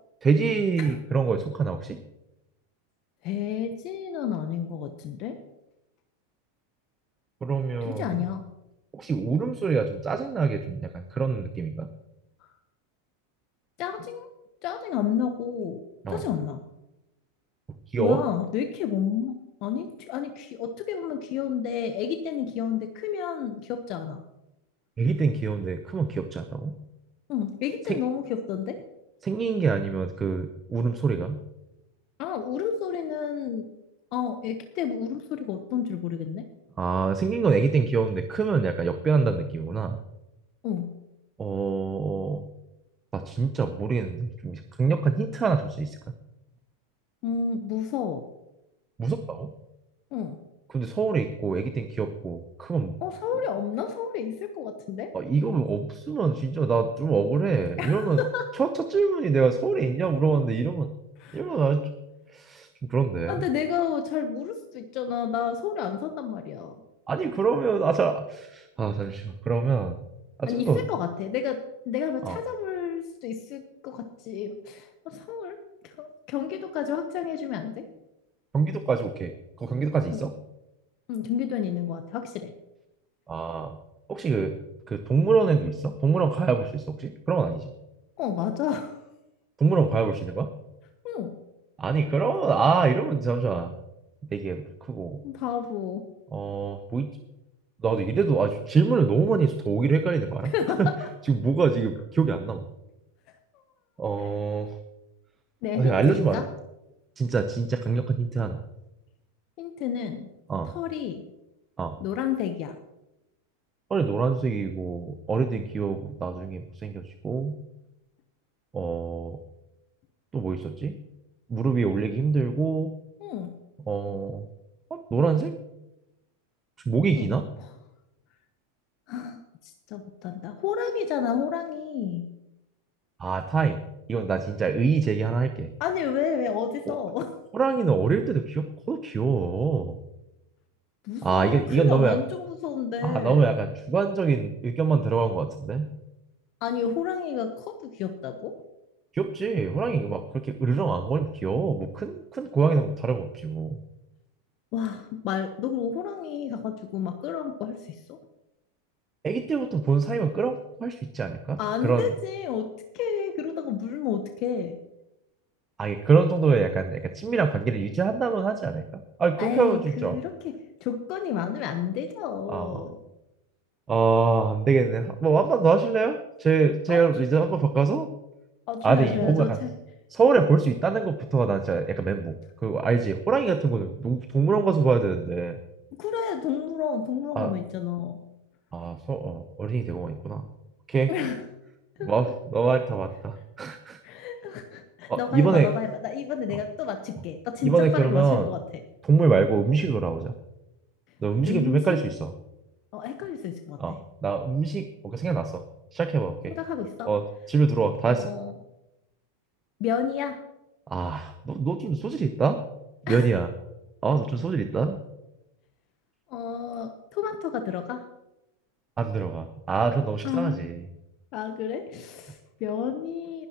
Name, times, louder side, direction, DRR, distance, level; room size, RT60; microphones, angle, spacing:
voice 1, 0.2-2.0 7.4-8.1 8.9-11.9 16.0-16.2 17.9-18.2 25.0-26.7 27.9-28.0 29.2-31.4 36.8-40.0 41.4-42.4 43.1-46.0 49.0-49.5 50.7-53.0 55.1-58.2 58.6-60.9 61.3-61.9 62.3-63.4 67.1-70.0 70.4-70.8 72.3-72.4 78.5-79.3 79.6-80.3 83.3-83.8 84.1-84.6 84.9-87.7 89.6-90.5 91.8-93.7 94.3-95.2 96.3-97.1 97.8-100.5 100.8-100.9 101.3-102.6 104.0-104.7 105.8-106.4 107.2-108.6 110.5-110.7 111.8-111.9 113.9-117.6 118.7-119.4 120.3-121.0 121.5-122.9 123.9-124.4 124.9-125.5 126.9-127.4 133.2-133.8 134.1-135.7 136.9-137.0 137.5-140.0 141.2-142.2 143.0-145.9 149.1-153.8 159.2-162.1 165.8-168.9 169.2-170.2 172.5-172.8 173.9-178.1 178.8-179.6 180.1-185.6 187.4-187.5 188.7-190.5 190.9-191.1 192.0-194.0 195.1-195.7 197.6-198.5 199.0-200.3 201.2-202.3 203.8-205.6 205.9-206.5 207.0-208.3 210.9-212.6 213.0-213.5 214.0-215.0 219.0-220.8, right 5 dB, 20° right, 8 dB, 0.7 m, -25 dB
voice 2, 3.2-5.4 7.8-8.5 12.4-12.5 13.8-14.3 14.6-16.6 18.0-24.2 27.3-28.8 32.2-33.7 34.1-36.5 40.6-40.9 47.2-48.2 50.1-50.4 53.0-55.1 57.8-58.5 61.2-61.6 63.3-66.7 70.5-75.6 75.8-77.9 80.1-80.3 81.1-82.5 88.2-89.0 91.0-91.4 95.2-96.1 100.4-101.1 103.3-103.4 104.2-104.3 105.6-106.5 109.6-110.3 110.6-111.2 112.0-112.8 123.2-123.5 127.1-127.7 129.1-132.3 135.8-137.3 141.0-143.5 146.6-148.6 154.7-158.2 161.6-164.8 169.4-173.0 176.9-177.0 178.7-179.7 185.9-188.2 191.1-191.4 192.0-192.1 194.0-198.6 201.4-202.0 202.9-204.0 206.5-207.1 208.1-208.5 209.8-210.4 213.1-213.3 216.3-218.1 220.2-220.6 221.3-223.5, left 8 dB, 45° left, 7 dB, 0.9 m, -30 dB
20.0 x 10.5 x 3.0 m, 0.92 s
supercardioid pair, 140°, 0 cm